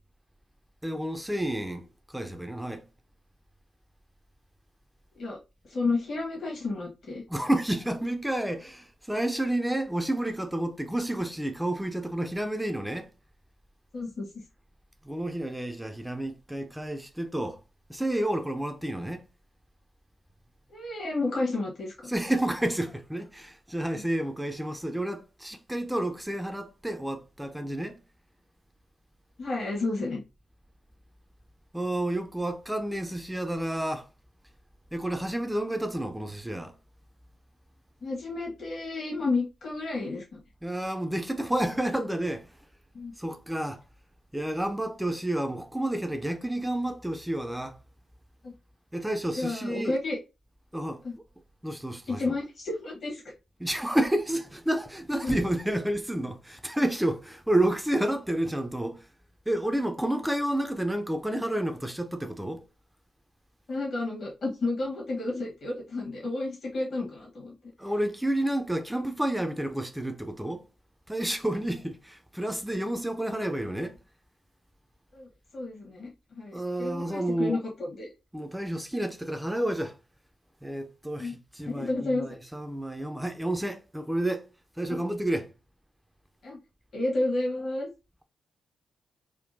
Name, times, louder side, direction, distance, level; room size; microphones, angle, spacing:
voice 1, 0.8-1.9 2.1-2.8 7.3-13.1 15.1-17.6 17.9-19.2 22.1-28.0 31.7-34.1 34.9-36.7 40.6-42.5 43.2-43.8 44.3-47.8 48.9-49.9 50.7-51.0 51.6-52.2 53.6-59.0 59.5-62.6 67.8-70.6 71.1-74.0 76.5-77.6 78.3-79.9 80.6-84.5 84.8-85.5, right 1 dB, 5° right, 0.5 m, -30 dB
voice 2, 5.7-7.2 13.9-14.3 20.7-22.1 23.9-24.0 29.4-30.2 38.0-40.4 42.9-43.1 48.4-48.5 49.4-50.2 51.0-51.1 52.1-53.2 55.2-55.3 61.3-61.4 63.7-67.5 75.1-75.3 75.5-78.1 81.2-81.4 81.6-82.3 84.9-85.0 86.4-86.6 86.9-87.9, left 2 dB, 55° left, 1.2 m, -31 dB
3.6 x 2.2 x 2.5 m
hypercardioid pair, 40°, 0 cm